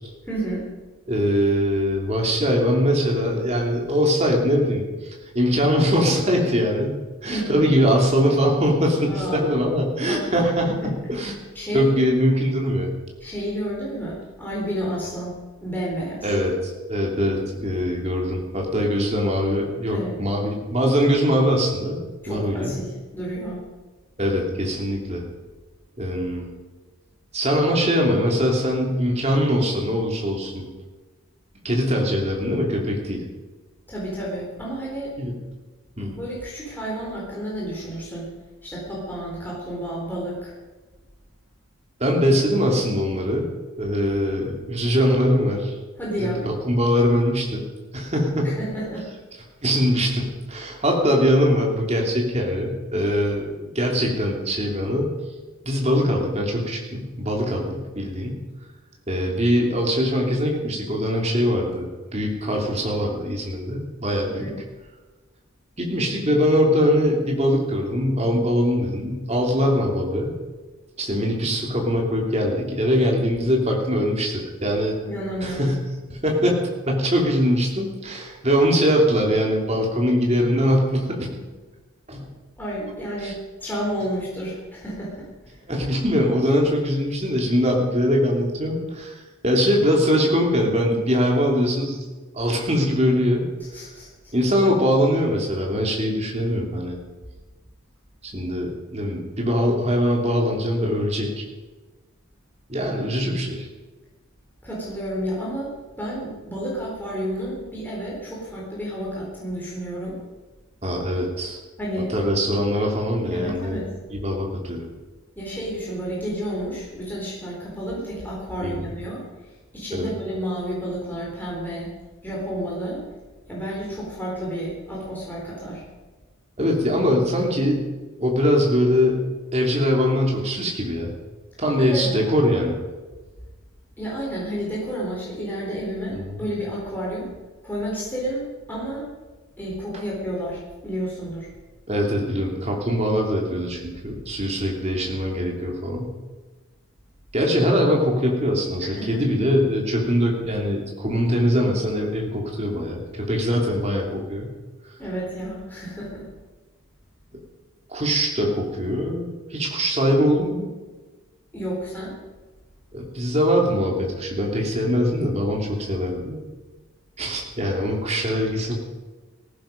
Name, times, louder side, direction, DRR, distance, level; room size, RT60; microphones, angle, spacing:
voice 1, 0.3-0.7 7.3-7.6 9.1-9.5 10.0-10.2 10.6-10.9 11.5-11.9 13.2-15.3 15.6-16.3 19.9-20.1 22.2-23.6 33.9-35.1 36.0-38.3 38.6-40.5 46.0-46.5 48.4-49.0 64.4-64.5 75.0-75.7 82.6-85.3 93.7-94.1 104.6-105.7 106.0-110.2 111.8-112.1 113.3-113.8 115.4-121.9 122.2-123.0 123.5-125.8 131.9-132.1 134.0-137.3 137.6-139.1 139.6-141.5 148.8-149.2 155.0-156.2 161.5-162.1, equal, 10° left, -6 dB, 4.0 m, -30 dB
voice 2, 1.1-7.0 7.2-11.3 11.7-12.9 16.2-22.0 22.2-22.8 24.2-25.2 26.0-26.5 27.3-30.7 31.6-33.2 35.2-35.3 36.0-36.1 42.0-43.5 43.8-45.7 46.2-47.6 47.9-48.6 49.6-55.1 55.6-58.4 59.1-61.8 62.1-64.5 65.8-70.3 71.0-75.0 75.4-75.8 76.1-81.4 82.1-82.3 83.2-83.3 85.7-92.0 92.3-93.5 94.3-97.0 98.2-101.4 102.7-103.7 110.8-111.6 112.1-113.8 114.1-114.8 118.6-118.9 119.9-120.1 126.6-127.8 128.2-129.2 129.5-131.1 131.6-132.8 136.1-136.4 141.9-146.1 147.3-154.5 157.9-160.7 162.9-166.4 167.2-168.7, equal, 30° right, 0 dB, 3.1 m, -22 dB
17.5 x 15.0 x 5.3 m, 1.3 s
head